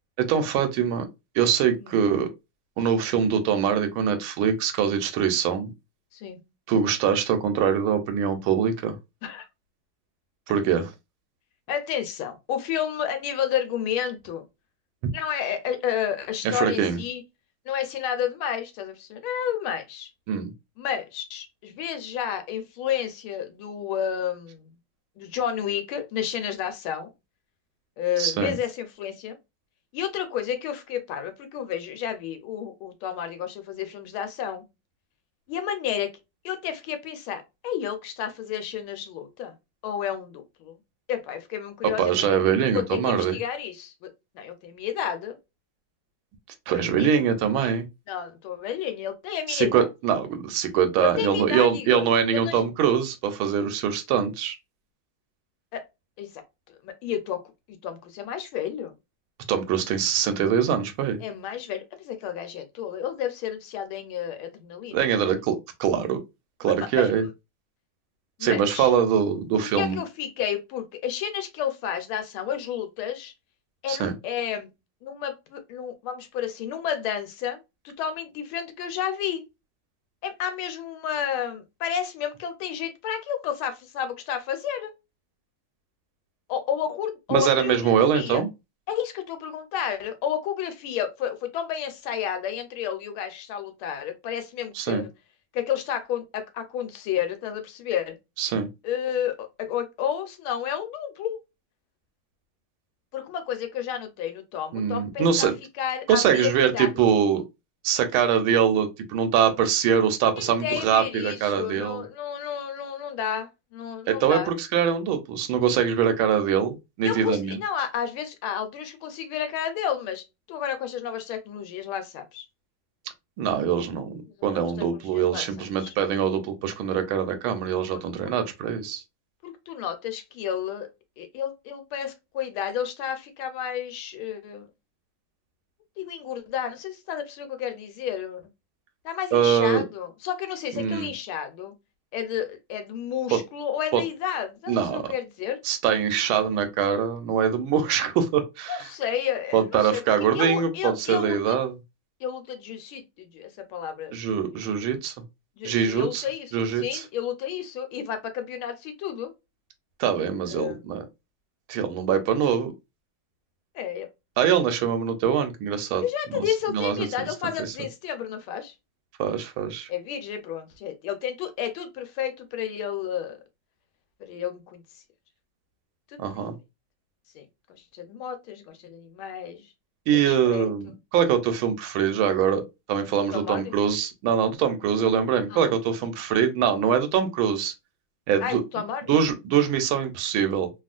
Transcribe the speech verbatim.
Então, Fátima, eu sei que Diz. o novo filme do Tom Hardy com a Netflix, Causa e Destruição, Sim. tu gostaste ao contrário da opinião pública? Porquê? Atenção, o filme, a nível de argumento, não é a, a- a É história em fraquinho. si, não é assim nada demais, estás a perceber? Nada demais. Hum, Mas, às vezes já a influência do, ahm, do John Wick nas cenas de ação, uh, vês sim. essa influência. E outra coisa é que eu fiquei parva, porque eu vejo, já vi, o, o Tom Hardy gosta de fazer filmes de ação. E a maneira que eu até fiquei a pensar, é ele que está a fazer as cenas de luta? Ou é um duplo? Epá, eu fiquei mesmo curiosa Opa, e já é vou, velhinho o vou ter Tom que Hardy. investigar isso. Vou- Não, ele tem a minha idade. Tu és velhinha também. Não, não estou velhinha, ele tem a minha idade. cinquenta, não, cinquenta Ele anos. tem a Ele, minha não- idade, ele, ele digo. não é Ele nenhum nas... Tom Cruise para fazer os seus stunts. Ah, exato. E o Tom, e o Tom Cruise é mais velho. O Tom Cruise tem sessenta e dois anos, pai. É mais velho. Mas aquele gajo é tolo. Ele deve ser viciado em eh, adrenalina. É, ainda- cl- claro, Mas, claro que mas, é. Sim, mas mas fala do, do porque é que filme. eu fiquei? Porque as cenas que ele faz da ação, as lutas, é, nu- Sim. é numa, pe- num- vamos pôr assim, numa dança totalmente diferente do que eu já vi. É- há mesmo uma. Parece mesmo que ele tem jeito para aquilo, que ele sabe, sabe o que está a fazer. Ou, ou, a, cor- ou Mas a era mesmo ele coreografia. então? É isso que eu estou a perguntar. Ou a coreografia foi, foi tão bem ensaiada entre ele e o gajo que está a lutar, que parece mesmo que, Sim, que aquilo está a, acon- a- a acontecer, estás a perceber? sim. Eh, ou, ou se não, é um duplo. Porque uma coisa que eu já notei no Tom, o Tom Hum, parece não estar a sei. ficar a Consegues ver ver, idade. tipo, se a cara dele, tipo, não está a aparecer ou se está a passar muito Tentei ver rápido a cara isso, não, dele? não, não, não, não dá, não, não Então é dá. porque se calhar é um duplo. Se não consegues ver a cara dele, Eu consigo, nitidamente. não, há- às vezes, há alturas que eu consigo ver a cara dele, mas tu agora com estas novas tecnologias lá sabes. Não, eles não. As Quando é novas um duplo, tecnologias eles lá simplesmente sabes. pedem ao duplo para esconder a cara da câmara e eles já estão Porque, treinados para isso. porque tu notas que ele, ele, ele parece que com a idade ele está a ficar mais, eh, digo engordar, não sei se estás a perceber o que eu quero dizer. Está mais Ah, inchado. Só que eu não sei se aquele hum, inchado é de, é de pode, músculo ou é da pode. idade. Estás a perceber o que Não. eu quero dizer? Se está inchado na cara, não é de músculo. Não sei, eh, Pode não estar a sei ficar porque ele, gordinho, ele, pode ser ele da luta, idade. ele luta de jiu-jitsu, essa palavra. Ju- Jiu-jitsu? Ju- Sim, ele luta Jijutsu? isso. Sim, Jiu-jitsu? ele luta isso. E vai para campeonatos e tudo. Tá bem, mas ele, Eh, não é- ele não vai para novo. É, Ah, ele nasceu mesmo no teu ano, que eu engraçado. já te Nossa, disse, ele tem a minha idade. Ele faz anos em mil novecentos e setenta e sete. setembro, não faz? Faz, faz. É virgem, pronto. É- Ele tem tu, é tudo perfeito para ele, eh, para ele me conhecer. Tudo Aham. perfeito. Sim, gosta de motas, gosta de animais, tem E eh, respeito. qual é que é o teu filme preferido já agora? Também Do falamos do Tom Tom Hardy? Cruise. Não, não, do Tom Cruise, eu lembrei-me. Qual é que é Ah. o teu filme preferido? Não, não é do Tom Cruise. É Ai, do, do Tom Hardy? dos, dos Missão Impossível.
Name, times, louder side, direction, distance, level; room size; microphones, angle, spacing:
voice 1, 0.2-1.1 1.3-2.3 2.8-5.7 6.7-8.9 10.5-10.9 16.5-17.0 20.3-20.5 28.2-28.5 42.0-43.3 46.7-47.9 49.5-54.6 59.5-61.2 64.9-66.2 66.6-67.2 68.4-70.0 73.9-74.1 87.3-88.5 94.7-95.0 98.4-98.7 104.7-105.5 106.1-107.4 107.8-112.0 114.1-117.6 123.4-129.0 139.3-139.8 140.7-141.1 143.3-143.4 143.9-144.0 144.7-145.0 145.6-148.8 149.5-151.7 154.1-155.1 155.6-156.2 156.5-157.0 160.0-161.0 161.7-162.7 164.4-166.0 166.3-166.4 166.7-167.1 169.2-169.9 176.2-176.5 180.1-182.6 182.9-187.7 188.3-188.6 189.1-190.7, right 8 dB, 80° right, 1.5 m, -23 dB
voice 2, 11.7-14.5 15.1-17.2 17.6-20.1 20.8-24.7 25.2-27.1 28.0-29.4 29.9-34.6 35.5-36.1 36.4-39.5 39.8-40.8 41.1-44.1 44.3-45.4 46.7-47.2 48.1-49.9 51.0-52.1 52.3-52.6 55.7-55.8 56.2-57.4 57.7-58.9 61.2-65.0 66.6-67.1 68.4-68.9 69.6-73.3 73.8-74.7 75.0-79.4 80.2-84.9 86.5-88.4 88.9-95.1 95.5-98.2 98.8-101.4 103.1-105.5 105.8-107.1 110.3-114.5 117.0-122.5 124.4-125.9 127.9-128.3 129.4-130.9 131.2-134.7 136.0-138.4 139.0-141.7 142.1-145.6 148.7-151.6 152.2-154.1 155.6-159.3 160.5-160.8 163.7-164.1 166.0-168.7 169.9-173.4 174.2-174.8 176.1-176.2 177.3-179.7 180.3-180.9 183.3-183.8 185.5-185.7 188.4-189.2, left 9 dB, 85° left, 1.5 m, -31 dB
3.5 x 2.3 x 2.4 m
omnidirectional pair, 2.3 m